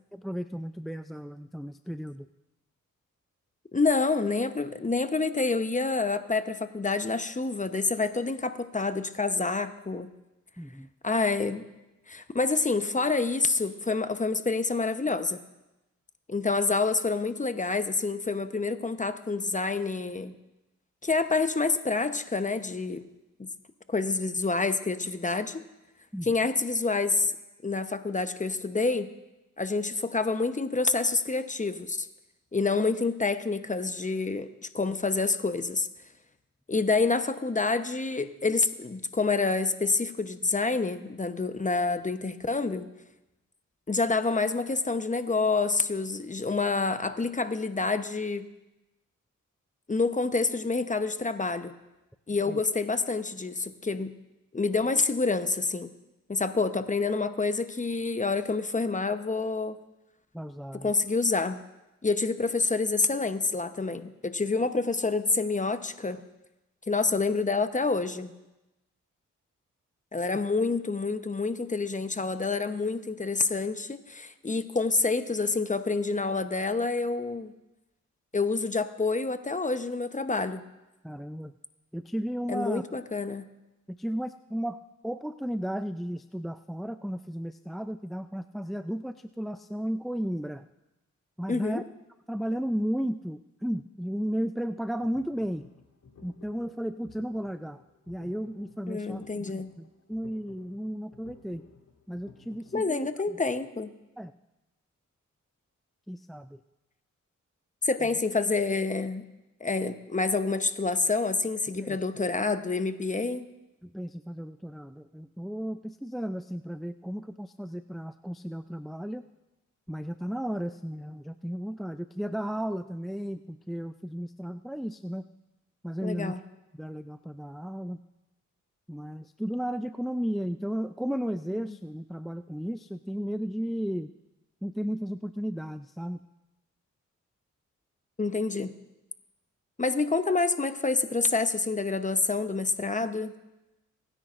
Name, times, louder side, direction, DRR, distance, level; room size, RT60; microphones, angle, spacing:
voice 1, 0.1-2.3 10.6-10.9 26.1-26.3 52.5-52.6 60.3-60.9 81.0-81.5 81.9-82.8 83.9-84.8 85.0-90.7 91.4-91.8 92.3-95.6 96.2-97.8 98.1-101.6 102.1-103.4 104.2-104.3 106.1-106.6 108.0-108.1 111.8-112.0 113.8-119.2 119.9-125.3 125.8-126.3 126.8-128.0 128.9-134.1 134.6-136.3, equal, ahead, 10 dB, 0.4 m, -34 dB
voice 2, 3.7-10.1 11.0-11.7 12.1-15.4 16.3-20.3 21.0-23.0 23.4-23.5 23.9-25.6 26.2-27.3 27.6-29.1 29.6-32.1 32.5-34.5 34.7-35.9 36.7-42.9 43.9-48.4 49.9-51.7 52.3-54.1 54.5-55.9 56.3-59.8 60.7-61.6 62.0-66.2 66.9-68.3 70.1-77.5 78.3-80.6 82.5-83.4 91.5-91.8 98.9-99.7 102.7-103.9 107.8-109.2 109.6-113.5 126.0-126.4 138.2-138.7 139.8-143.3, left 3 dB, 25° left, 10 dB, 0.9 m, -27 dB
sound 1, 94.8-102.9, left 4 dB, 75° left, 3.2 m, -55 dB
25.0 x 10.0 x 2.6 m, 0.98 s
cardioid pair, 50°, 32 cm